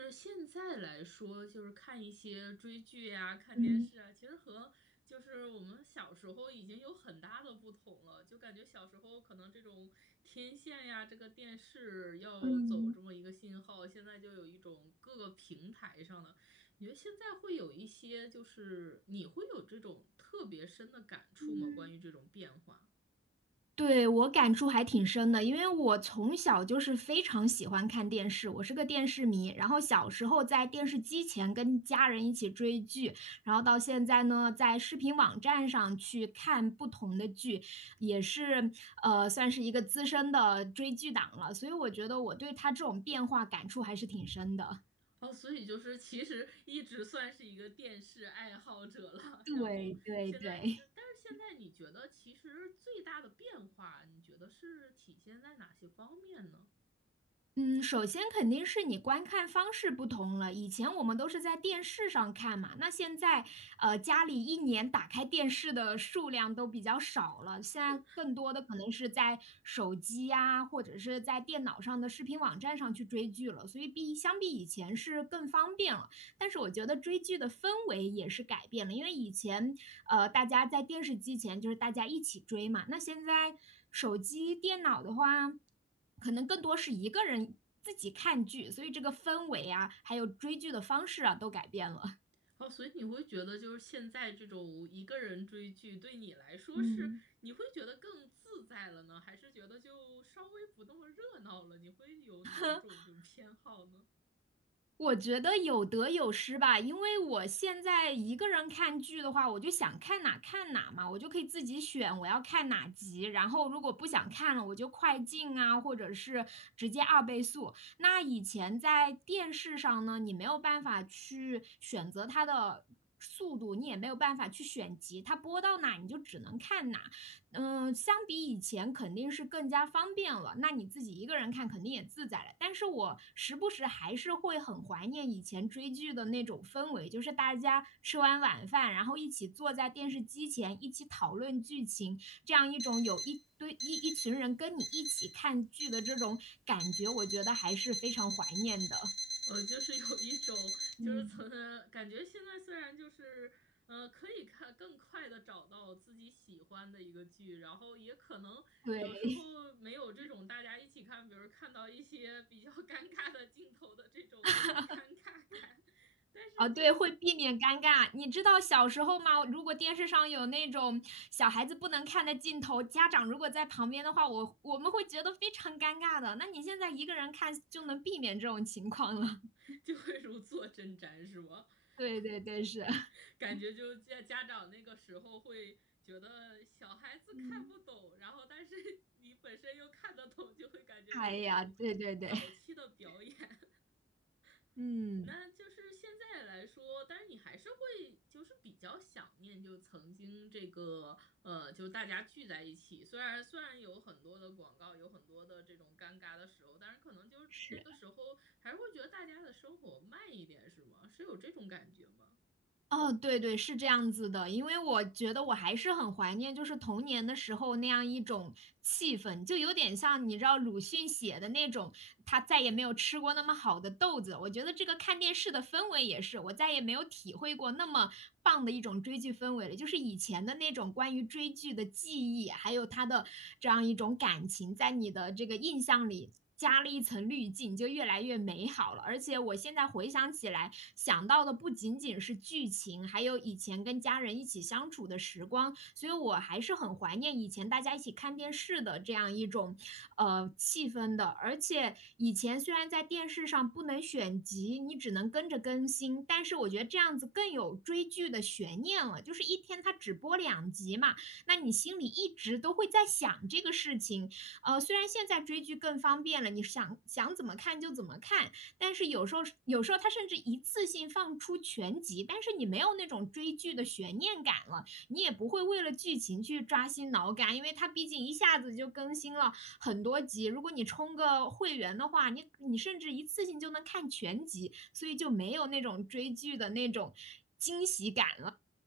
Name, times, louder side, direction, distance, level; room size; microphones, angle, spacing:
voice 1, 0.0-22.9 45.2-49.9 50.3-56.7 67.9-68.2 92.6-104.0 149.5-164.5 164.9-167.0 177.8-177.9 179.6-182.1 183.1-185.7 186.0-191.7 192.3-193.7 194.4-194.6 195.2-212.4, right 3 dB, 80° right, 1.1 m, -49 dB
voice 2, 3.6-3.9 12.4-12.9 21.4-21.9 23.8-44.8 49.5-50.8 57.6-85.5 86.2-87.5 87.9-92.1 96.7-97.2 102.4-103.0 105.0-122.8 123.2-149.1 151.0-151.3 158.9-159.4 164.4-165.0 165.5-165.6 166.6-179.4 179.7-179.8 182.0-183.1 187.3-187.7 191.1-192.5 194.8-195.3 207.5-207.8 212.9-236.3 236.6-288.5, right 5 dB, 35° right, 0.5 m, -34 dB
Alarm, 142.8-143.4 143.8-144.4 144.8-145.4 145.8-146.4 146.8-150.9, right 2 dB, ahead, 1.0 m, -40 dB
7.3 x 4.4 x 3.0 m
head